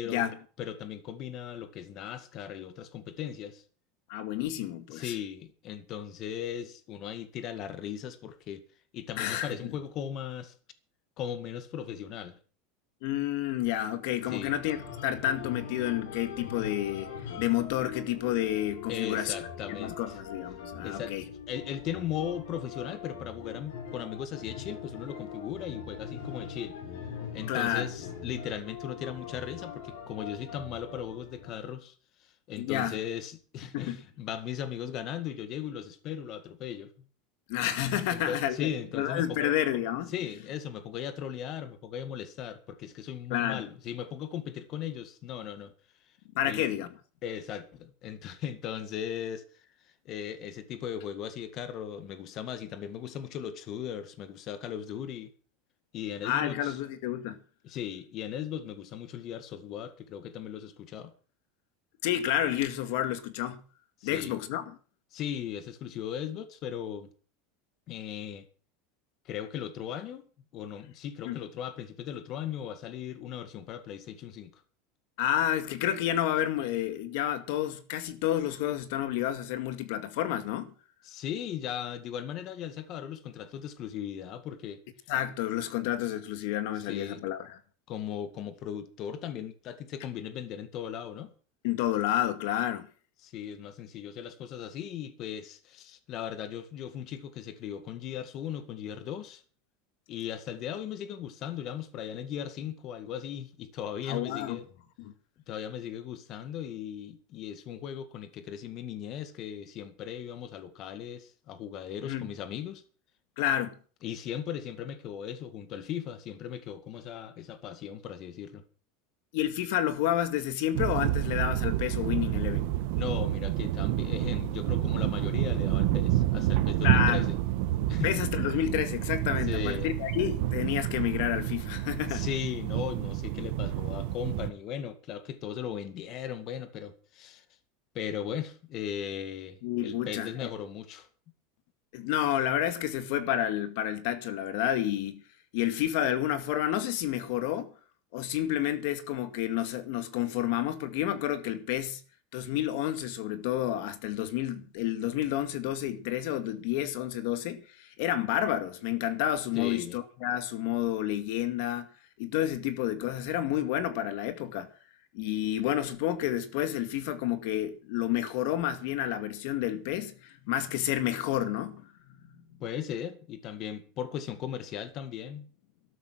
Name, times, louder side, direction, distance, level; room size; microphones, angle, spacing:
voice 1, 0.0-3.6 4.9-8.6 8.9-10.5 11.2-12.4 14.3-14.5 18.9-20.0 20.8-26.8 27.3-31.9 32.5-36.9 38.1-39.5 40.1-45.7 46.4-46.7 47.2-49.4 50.1-55.3 55.9-56.8 57.6-61.1 64.0-64.4 65.1-67.1 67.9-68.5 69.3-70.2 70.5-74.6 81.0-84.8 86.8-87.2 87.9-91.3 93.2-99.4 100.1-104.7 105.5-112.8 114.0-118.6 123.0-127.4 127.9-128.1 129.4-129.9 132.1-137.4 137.9-141.1 159.6-160.0 172.6-175.5, left 9 dB, 35° left, 1.9 m, -38 dB
voice 2, 4.1-5.1 9.2-9.7 13.0-19.3 19.7-21.2 27.5-27.9 32.6-33.0 33.7-34.0 37.5-38.7 38.9-40.1 43.3-43.6 46.4-46.9 56.2-57.4 62.0-63.6 64.0-64.8 71.3-71.4 75.2-80.7 85.1-87.6 91.6-92.9 104.1-104.6 105.0-105.1 112.0-112.3 113.4-113.7 119.3-122.7 126.8-127.2 128.0-132.3 139.6-140.5 141.9-145.2 145.5-147.7 148.1-152.0 152.3-161.9 162.2-164.7 165.1-171.9, left 12 dB, 60° left, 2.1 m, -30 dB
sound 1, 14.2-31.5, left 7 dB, 80° left, 4.8 m, -42 dB
sound 2, 120.7-134.5, right 14 dB, 55° right, 1.4 m, -29 dB
13.0 x 12.5 x 6.3 m
supercardioid pair, 170°, 0 cm